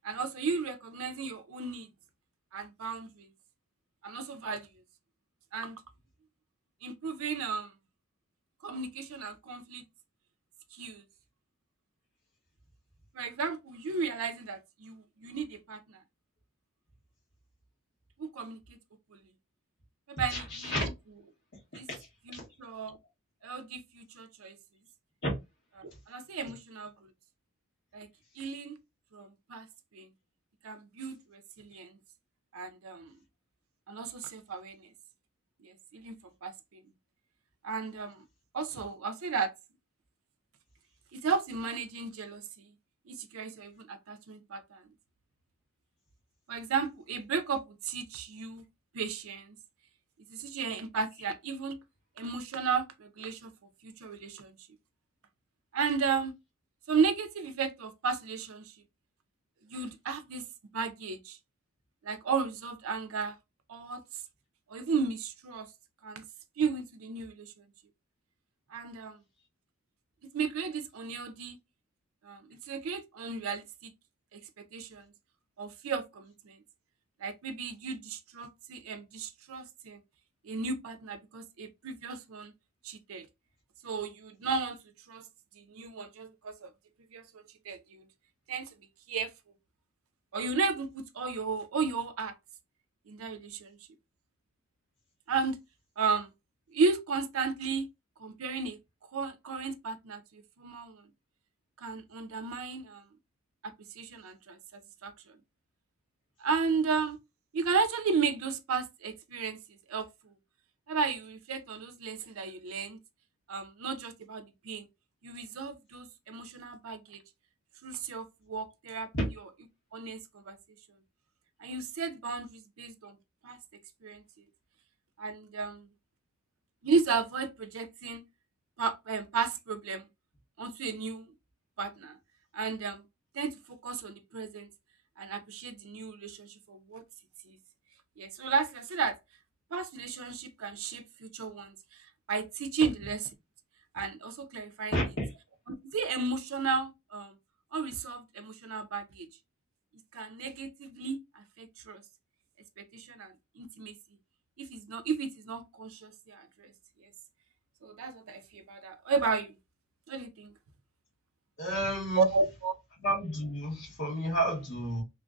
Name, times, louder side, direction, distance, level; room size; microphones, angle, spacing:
voice 1, 0.0-1.9 2.5-3.3 4.0-4.7 5.5-5.8 6.8-7.7 8.6-9.8 10.7-11.0 13.1-15.8 18.2-18.8 19.1-19.2 20.1-20.9 21.7-21.9 22.3-23.0 23.4-24.6 25.8-27.1 27.9-28.1 28.4-28.8 29.1-29.7 29.9-30.1 30.6-32.0 32.5-33.1 33.9-34.9 35.6-36.1 36.4-36.8 37.6-38.2 38.5-39.5 41.1-42.7 43.1-44.8 46.5-48.6 48.9-49.6 50.3-51.8 52.2-53.5 53.8-54.6 55.7-56.3 56.9-58.7 59.6-60.4 60.7-61.4 62.0-63.4 63.7-64.0 64.7-65.7 66.0-66.2 66.6-67.5 68.7-69.2 70.3-71.6 72.2-73.9 74.3-75.1 75.6-76.6 77.2-80.0 80.4-82.5 82.8-83.3 83.8-85.2 85.6-86.7 87.1-87.2 87.7-88.1 88.5-88.7 89.1-89.3 90.3-92.3 93.1-93.8 95.3-95.6 96.0-96.3 96.7-97.9 98.2-98.8 99.1-101.0 101.8-103.1 103.6-105.4 106.4-107.2 107.5-109.6 109.9-110.3 110.9-113.0 113.5-114.9 115.2-117.2 117.8-119.1 119.9-120.6 121.6-123.2 123.4-123.6 124.0-124.5 125.2-125.9 126.8-128.2 128.8-130.1 130.6-131.3 131.8-132.2 132.5-133.0 133.3-134.7 135.2-137.0 137.5-137.6 138.2-139.2 139.7-143.2 143.9-145.0 145.7-147.4 147.7-149.3 150.1-152.0 152.8-153.9 154.6-156.7 157.0-157.1 157.8-159.6 160.1-160.5 162.2-162.7, right 5 dB, 75° right, 0.5 m, -34 dB
voice 2, 20.3-20.9 21.9-22.0 22.3-22.4 25.2-25.3 119.1-119.2 144.9-145.2 161.6-162.3 163.0-165.0, equal, 55° left, 1.6 m, -31 dB
3.2 x 2.5 x 2.2 m
head